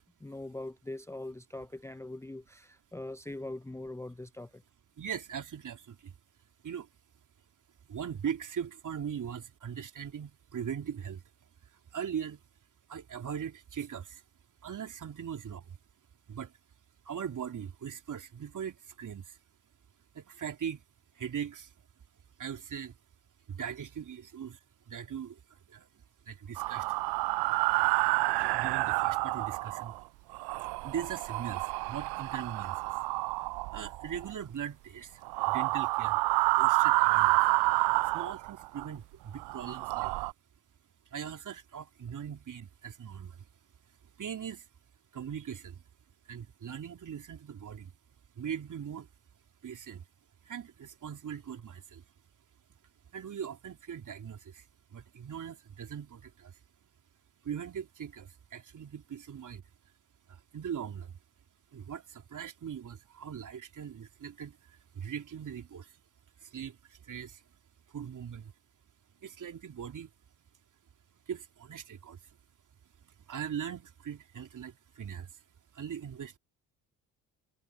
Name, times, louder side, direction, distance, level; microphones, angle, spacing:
voice 1, 0.2-4.6, left 2 dB, 5° left, 0.8 m, -42 dB
voice 2, 5.0-6.2 6.6-6.9 7.8-11.2 11.6-12.4 12.9-14.2 14.6-15.8 16.3-16.6 17.0-19.4 20.1-20.8 21.1-21.7 22.4-23.0 23.5-24.6 24.8-27.0 27.4-27.6 28.3-30.0 30.6-33.0 33.4-36.2 36.5-37.5 38.0-40.3 41.0-43.5 43.8-44.7 45.1-45.8 46.2-47.9 48.3-49.1 49.6-50.1 50.4-52.1 53.1-56.6 57.4-59.9 60.3-61.2 61.7-66.0 66.4-67.6 67.9-68.5 69.2-70.1 71.3-72.4 73.0-75.4 75.7-76.4, right 8 dB, 45° right, 3.2 m, -40 dB
sound 1, 26.6-30.0 30.3-34.3 35.2-38.9 39.3-40.3, right 23 dB, 65° right, 0.5 m, -29 dB
hypercardioid pair, 55°, 42 cm